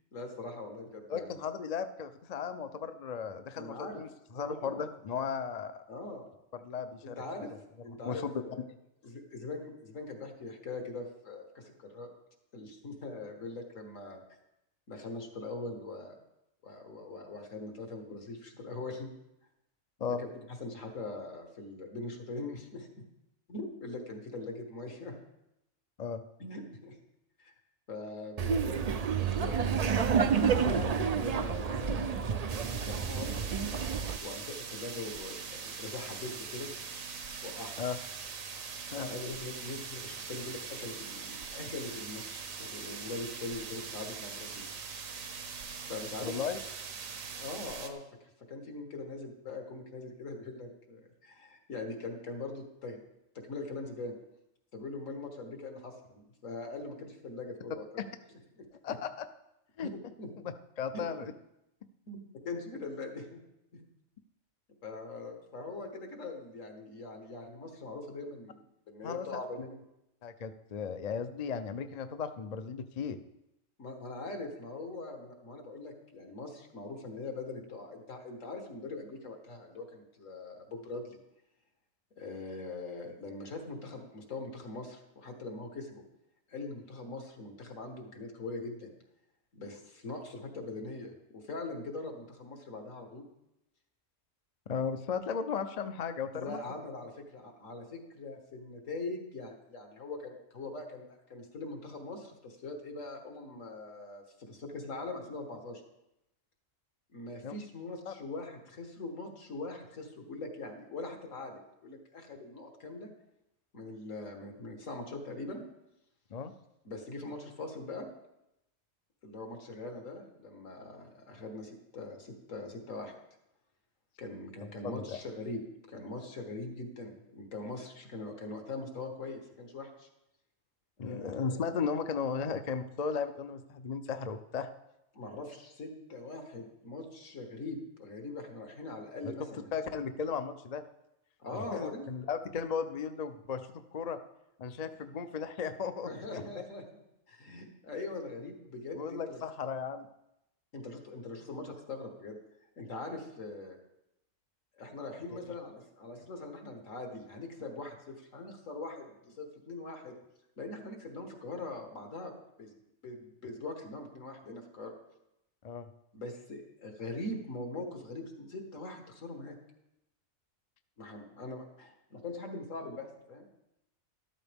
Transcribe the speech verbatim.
لا الصراحة والله بجد الراجل كان حاضر يلعب كان في كأس العالم، معتبر دخل أنا ماتشات عارف. بسبب الحوار ده، إن هو اه أكبر لاعب انت يشارك في عارف انت عارف مصاب بالفعل. ز- زمان زمان كان بيحكي حكايه كده في في كاس القارات بيقول لك لما دخلنا الشوط الاول و... و... و... واخدنا ثلاثه من البرازيل في الشوط الاول. فاكر اه حسن شحاته في ال... بين الشوطين بيقول لك كان في ثلاجه ميه. اه فبيقول لك كان حوار واداء كده البرازيل حبيته كده وقعها. اه اه فقال لك ميسي الشوط الثاني بيقول لك اكلت ال- اكلت الماتش والجول الثاني كانت تعادل مع البرازيل. فمش عارف. والله. اه اه فك- فكان في مين كده نازل بقى كوميك نازل كده بيقول لك آه، يعني كان كان برضو الت- تكمله كلام زيدان. فبيقول له امال ماتش امريكا ايه اللي حصل؟ فقال له ما كانش في ثلاجه في الاوضه وقتها. قاطعني. ما كانش في ثلاجه. ف- فهو كده كده يعني يعني يعني مصر معروفه دايما ان هي ما بس بتقع عشان دايما. كانت يعني قصدي يعني امريكا كانت اضعف من البرازيل بكتير. ما ما انا عارف ما هو ما ما انا بقول لك يعني مصر معروفه ان هي بدني بتقع. انت انت عارف المدرب امريكا وقتها اللي هو كانت آه، بوب برادلي. آه لما شاف منتخب مستوى منتخب مصر وحتى لما هو كسبه قال ان منتخب مصر منتخب عنده امكانيات قويه جدا بس ناقصه الحته البدنيه. وفعلا جه ضرب منتخب مصر بعدها على طول. اه بس هو هتلاقي برضه ما عرفش يعمل حاجه، وتقريبا لا اصلا. عمل على فكره على فكره في النتائج يعني يعني هو كان هو بقى كان كان استلم منتخب مصر في تصفيات ايه بقى امم آه، في تصفيات كاس العالم ألفين وأربعتاشر. ما يوم- فيش ماتش واحد خسره ماتش واحد خسره بيقول لك يعني ولا حتى تعادل. بيقول لك اخذ النقط كامله من ال من من التسع ماتشات تقريبا. اه بس جه في الماتش الفاصل بقى اللي هو ماتش غانا ده لما اخدنا ستة ستة ستة واحد. كان كان كان الفاضل ده. ماتش غريب كان ماتش غريب جدا. انت مصر كان كان وقتها مستواه كويس ما كانش وحش. انا آه سمعت ان هم كانوا كان بتوع لعيبه كانوا مستخدمين سحر وبتاع. ما اعرفش ستة واحد ماتش غريب غريب. احنا رايحين على الاقل شفت مثلا. الفرقه كان بيتكلم عن الماتش ده. اه وبعدين كان اللاعب بيتكلم بيقعد بيقول له بشوط الكوره انا شايف الجون في ناحيه والجون في ناحيه. ايوه انا غريب بجد. بيقول انت لك لو صحرا يا عم. انت لو شفت انت لو شفت الماتش هتستغرب بجد. انت عارف آه، احنا رايحين مثلا على أس- على اساس مثلا ان احنا هنتعادل هنكسب واحد صفر هنخسر واحد صفر اتنين واحد. لان احنا نكسب لهم في القاهره بعدها بأس- ب- باسبوع كسبناهم اتنين واحد هنا في القاهره. اه بس غريب مو- موقف غريب ستة واحد تخسرهم هناك. ما ح- انا ما كانش حد مستوعب اللي بيحصل فاهم.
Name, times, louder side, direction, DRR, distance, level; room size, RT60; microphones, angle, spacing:
voice 1, 0.1-1.4 3.6-4.0 4.4-4.8 5.9-6.3 7.0-7.5 7.8-8.6 9.0-12.1 12.5-14.2 14.9-16.2 16.6-19.1 20.2-20.3 20.6-22.9 23.5-25.2 26.4-27.0 27.4-27.5 27.9-29.8 30.3-33.5 34.2-36.7 37.4-37.8 38.9-44.7 45.9-46.6 47.4-48.0 48.5-53.0 53.4-54.2 54.7-57.9 58.5-58.7 59.8-60.3 60.9-61.1 62.1-62.2 62.4-63.4 63.7-63.9 64.8-68.6 68.9-69.8 73.8-81.2 82.2-86.0 86.5-88.9 89.5-93.3 96.3-105.8 107.1-113.1 113.7-115.6 116.8-118.1 119.2-123.1 124.2-125.6 125.9-130.1 131.0-131.6 135.1-139.6 141.4-142.0 146.0-149.4 150.7-152.4 152.8-153.8 154.8-160.2 160.6-162.3 162.6-162.7 163.0-164.9 166.1-169.6 171.0-173.5, left 2 dB, 75° left, 3 dB, 2.0 m, -42 dB
voice 2, 1.1-5.8 6.6-7.2 8.1-8.4 20.0-20.2 26.0-26.2 37.8-38.0 38.9-39.1 46.2-46.6 58.8-59.3 59.8-59.9 60.4-61.3 69.0-69.4 70.2-73.2 94.7-96.6 107.4-107.5 108.1-108.2 116.3-116.5 124.6-125.2 131.0-134.7 139.2-139.3 139.7-140.8 141.7-144.2 144.6-146.1 148.9-150.1 155.3-155.5 165.6-165.9, left 6 dB, 45° left, 9 dB, 0.5 m, -36 dB
Laughter, 28.4-34.2, right 6 dB, 60° right, 0.4 m, -29 dB
sound 1, 32.5-47.9, right 5 dB, 80° right, 1.4 m, -42 dB
12.5 x 12.5 x 3.5 m, 0.87 s
omnidirectional pair, 1.4 m